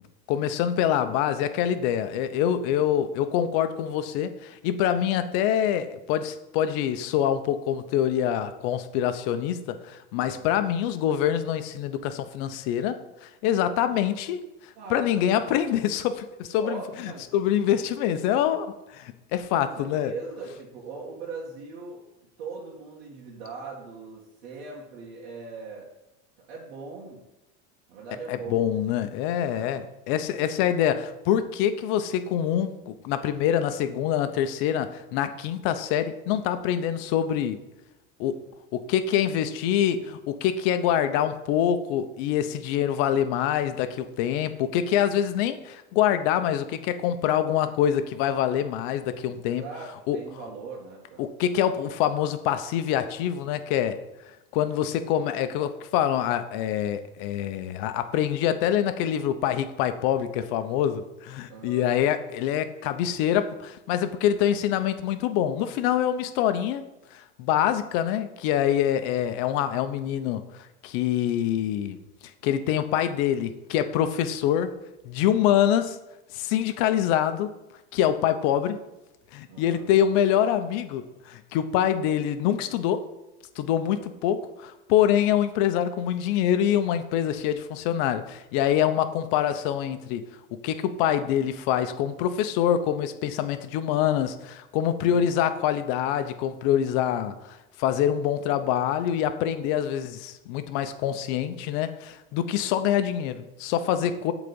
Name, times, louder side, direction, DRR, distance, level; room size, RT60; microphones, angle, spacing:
voice 1, 0.3-14.4 14.9-20.1 28.3-37.6 38.2-38.4 38.7-49.6 50.1-50.2 51.2-54.0 54.5-66.8 67.1-70.4 70.8-72.0 72.4-74.8 75.0-76.0 76.3-77.5 77.9-78.8 79.3-83.0 83.6-90.3 90.6-104.3, left 10 dB, 60° left, 10 dB, 0.8 m, -25 dB
voice 2, 14.8-15.3 16.6-17.3 19.5-22.0 22.4-25.9 26.5-27.2 27.9-28.7 29.5-29.8 38.2-38.4 49.5-51.3 61.5-61.9 79.5-79.8 95.0-95.2 104.0-104.2, right 4 dB, 90° right, -5 dB, 2.0 m, -40 dB
8.2 x 4.0 x 7.0 m, 0.94 s
supercardioid pair, 150°, 31 cm